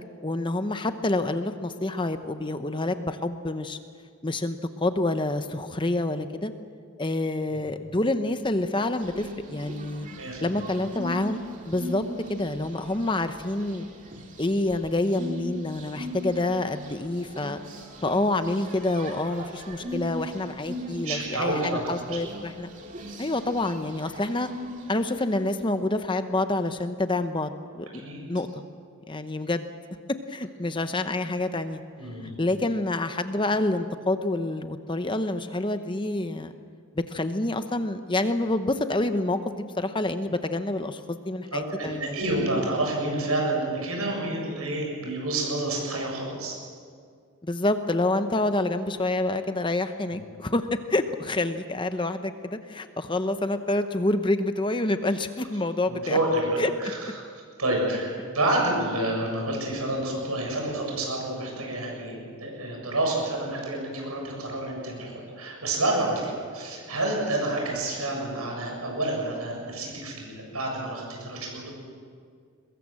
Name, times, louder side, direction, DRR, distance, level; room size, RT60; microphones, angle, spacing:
voice 1, 0.2-3.8 4.2-6.5 7.0-10.1 10.4-12.0 12.3-13.9 14.4-17.6 18.0-22.7 23.2-24.5 24.9-28.0 28.3-28.5 29.1-29.7 30.3-31.8 32.2-36.5 36.9-42.2 47.4-56.2 56.6-56.7, left 2 dB, 20° left, 9 dB, 0.8 m, -27 dB
sound 1, 9.0-25.7, equal, 35° right, 2.3 m, -40 dB
voice 2, 10.2-10.6 21.0-21.8 27.9-28.2 32.0-32.3 41.5-46.6 50.1-50.2 55.9-57.0 57.6-71.7, right 1 dB, 80° right, 0 dB, 7.5 m, -29 dB
23.0 x 21.5 x 7.6 m, 2.1 s
head